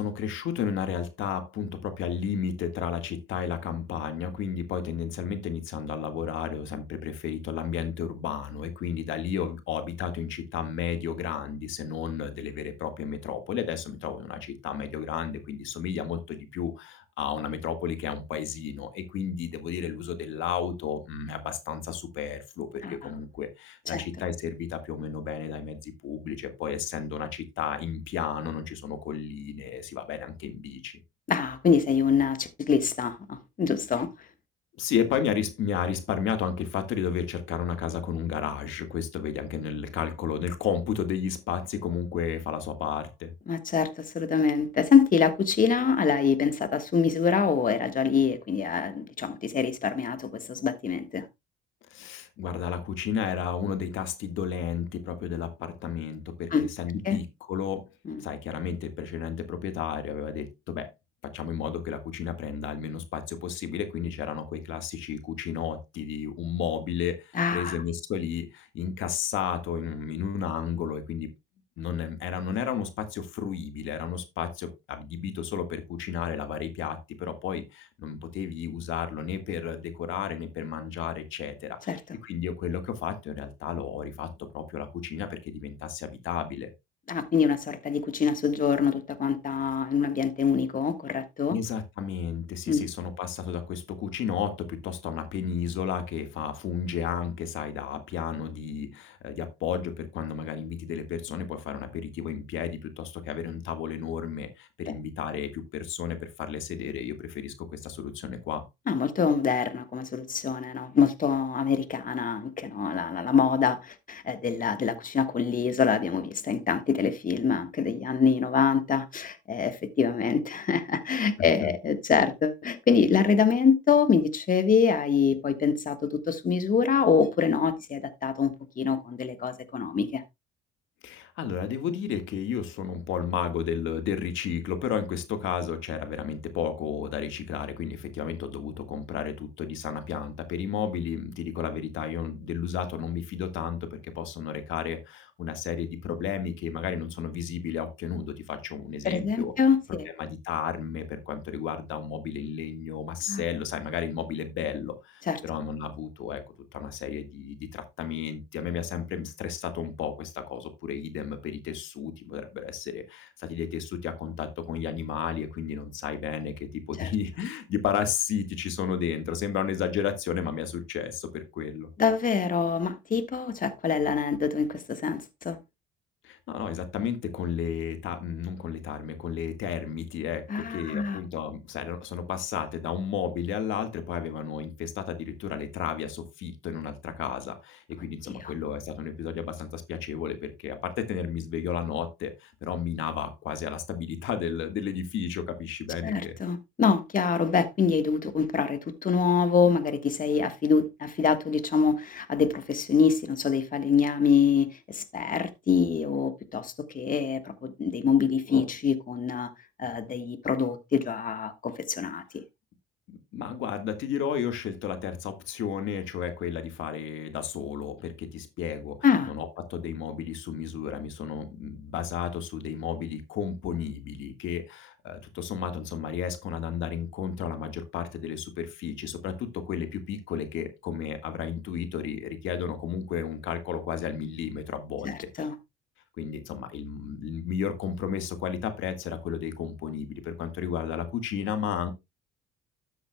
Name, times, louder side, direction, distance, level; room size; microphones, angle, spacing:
voice 1, 0.0-31.0 33.9-34.0 34.8-43.3 51.9-60.9 61.2-71.3 71.8-86.7 91.5-108.6 121.6-121.7 131.0-149.5 150.2-156.4 156.7-171.9 176.2-196.3 213.1-219.0 219.2-235.5 236.2-241.9, left 8 dB, 75° left, 1.7 m, -33 dB
voice 2, 31.3-34.1 43.5-51.3 56.5-56.7 57.0-57.2 58.1-58.2 67.3-67.8 81.9-82.0 87.1-91.6 92.7-92.8 108.9-130.2 149.0-150.1 153.3-153.4 155.3-155.4 167.0-167.1 172.0-175.6 180.5-181.2 188.4-188.5 196.0-209.5 209.8-212.4 219.0-219.3 235.0-235.5, left 6 dB, 40° left, 1.5 m, -25 dB
13.0 x 7.9 x 2.3 m
supercardioid pair, 75°, 20 cm